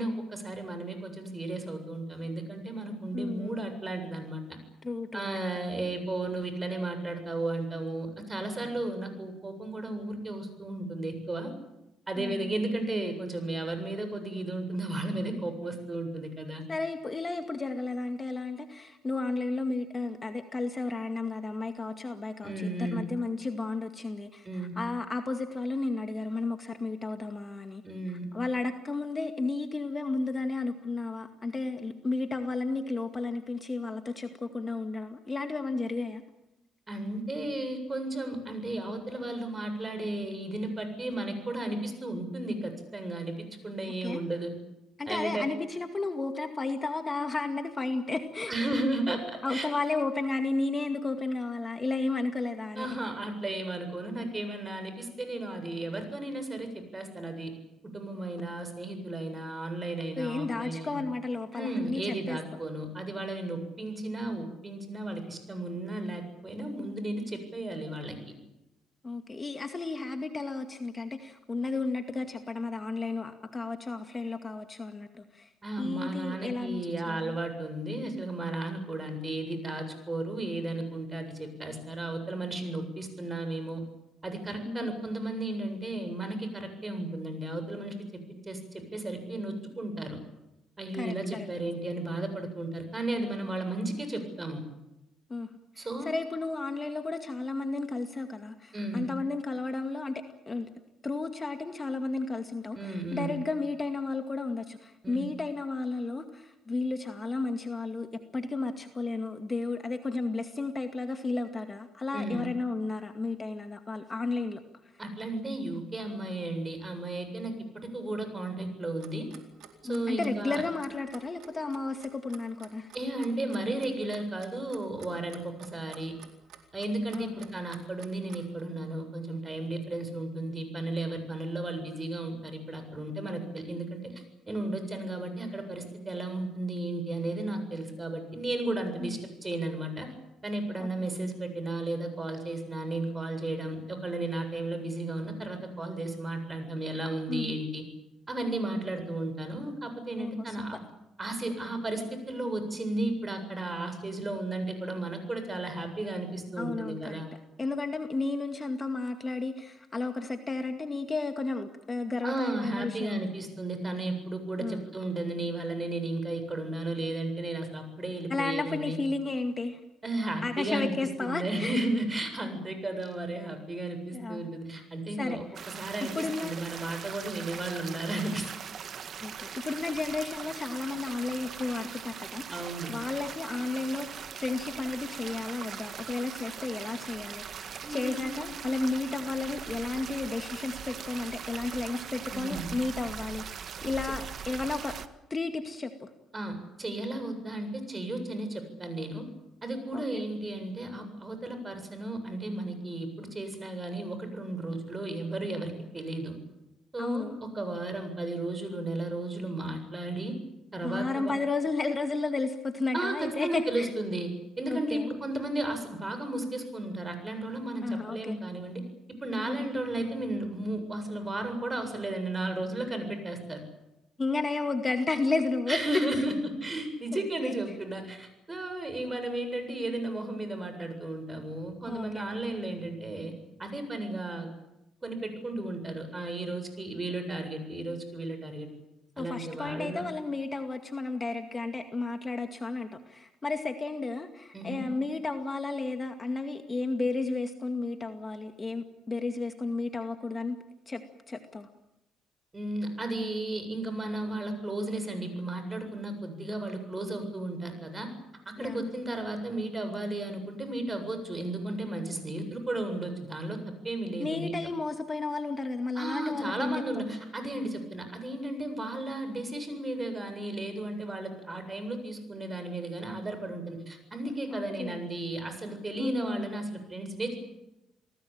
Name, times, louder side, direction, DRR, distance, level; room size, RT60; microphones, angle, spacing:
voice 1, 0.0-4.6 5.1-11.5 12.1-16.6 22.4-23.1 24.4-24.7 27.8-28.3 36.9-44.5 45.1-45.4 48.5-49.7 52.8-57.5 57.9-61.0 61.5-68.2 75.6-83.8 84.2-87.9 88.4-90.2 90.8-94.6 95.8-96.1 98.7-99.1 102.7-103.4 105.0-105.3 112.1-112.5 115.0-119.3 119.8-120.6 122.9-126.1 126.7-134.1 134.5-140.1 140.4-147.8 148.3-150.8 151.2-157.3 162.2-169.0 170.0-170.9 171.2-175.4 175.8-178.5 182.5-182.9 187.8-188.6 192.3-192.7 196.3-199.2 199.6-206.3 206.9-207.2 207.5-210.3 210.7-211.3 212.9-214.3 214.6-218.8 219.2-223.6 225.7-226.3 226.6-233.3 233.6-234.5 235.0-238.7 239.2-240.0 244.5-244.8 252.5-258.1 258.6-263.6 263.8-264.5 266.0-277.4, right 2 dB, 20° right, 7 dB, 7.6 m, -34 dB
voice 2, 3.1-3.6 4.8-5.3 12.2-12.5 16.7-27.8 28.1-36.2 44.0-44.2 45.0-48.5 49.4-53.0 60.2-62.4 69.0-75.5 75.8-77.4 84.7-84.9 90.9-91.5 95.3-100.7 101.0-114.6 119.8-122.9 127.1-127.4 139.0-139.2 140.8-140.9 147.3-147.6 150.2-150.6 156.6-157.2 157.6-163.3 164.6-164.8 168.3-169.8 170.4-171.8 174.1-174.5 175.2-175.6 176.1-176.6 179.2-195.0 195.3-196.1 199.9-200.3 207.0-207.4 210.8-213.9 214.7-215.1 217.8-218.4 219.4-219.7 224.2-225.8 227.1-227.6 231.9-232.3 239.2-250.6 250.9-251.0 251.3-251.7 258.6-258.9 264.2-267.1 274.5-275.0 276.0-276.5, left 3 dB, 25° left, 6 dB, 2.1 m, -33 dB
Clock, 119.0-128.6, right 10 dB, 75° right, 4.2 m, -51 dB
sound 1, 175.5-195.1, right 7 dB, 55° right, 1.7 m, -41 dB
29.0 x 19.0 x 8.9 m, 0.91 s
cardioid pair, 95°, 0 cm